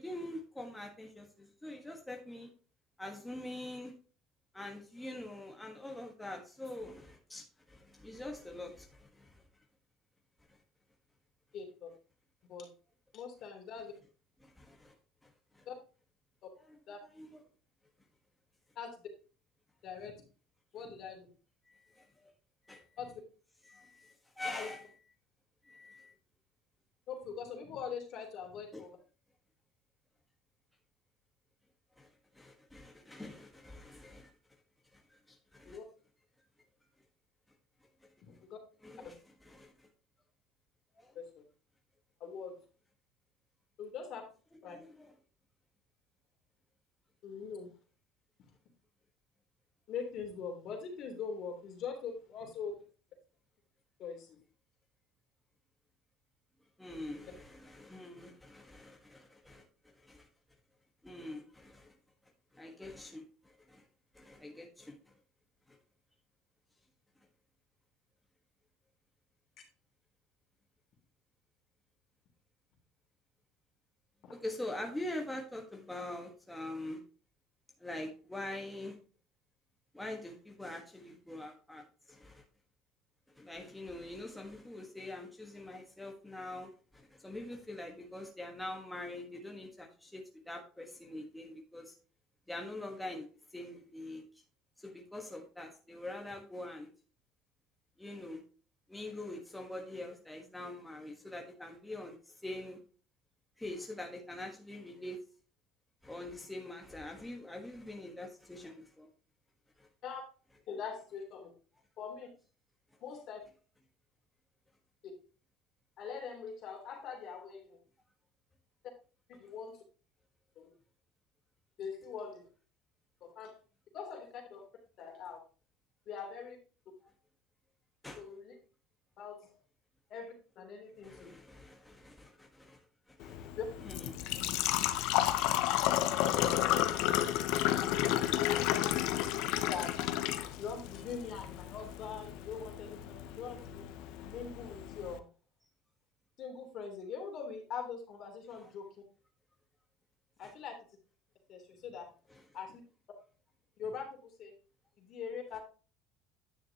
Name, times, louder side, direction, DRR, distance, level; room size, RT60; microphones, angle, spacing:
voice 1, 0.0-2.5 3.0-3.9 4.5-9.4 14.4-14.9 15.2-15.6 16.7-16.8 17.1-17.4 21.7-22.3 22.7-22.8 23.6-24.9 25.6-26.1 28.7-28.8 32.0-32.1 32.3-34.3 34.9-35.8 38.8-39.9 40.9-41.1 44.7-45.1 56.8-59.6 59.9-60.3 61.0-61.9 62.5-63.8 64.1-65.1 65.7-65.8 74.3-77.0 77.8-79.0 79.9-82.4 83.3-91.9 92.5-93.3 93.5-94.2 94.8-96.9 98.0-98.4 98.9-102.8 103.6-105.2 106.0-109.1 109.8-109.9 127.0-127.1 128.0-128.2 131.0-132.8 133.1-133.5 133.8-135.1 148.6-148.7 150.4-150.5 152.3-152.4 155.5-155.6, left 1 dB, 5° left, 1 dB, 1.4 m, -45 dB
voice 2, 11.5-11.9 12.5-12.7 13.1-13.9 15.7-15.8 16.9-17.0 18.7-18.9 19.8-20.1 20.7-21.3 23.0-23.1 24.5-24.7 27.1-29.0 35.6-35.8 38.2-38.6 39.0-39.1 41.1-41.4 42.2-42.5 43.8-44.2 44.6-44.8 47.2-47.7 49.9-52.7 54.0-54.4 74.2-74.3 110.0-110.2 110.7-111.5 112.0-112.3 113.0-113.4 115.0-115.1 116.0-117.8 119.3-119.8 120.6-120.7 121.8-122.5 123.3-123.5 123.9-124.7 125.0-125.4 126.1-126.6 128.2-128.6 129.2-129.6 130.1-131.3 133.6-133.7 139.7-139.9 140.6-143.0 143.4-143.9 144.2-145.2 146.4-148.9 150.4-150.8 151.5-152.1 152.5-152.8 153.8-154.5 155.0-155.6, left 6 dB, 50° left, 3 dB, 3.1 m, -42 dB
Engine / Trickle dribble / Fill (with liquid), 133.2-145.2, left 13 dB, 75° left, 0.8 m, -32 dB
10.0 x 6.4 x 2.9 m, 0.37 s
cardioid pair, 130°, 0 cm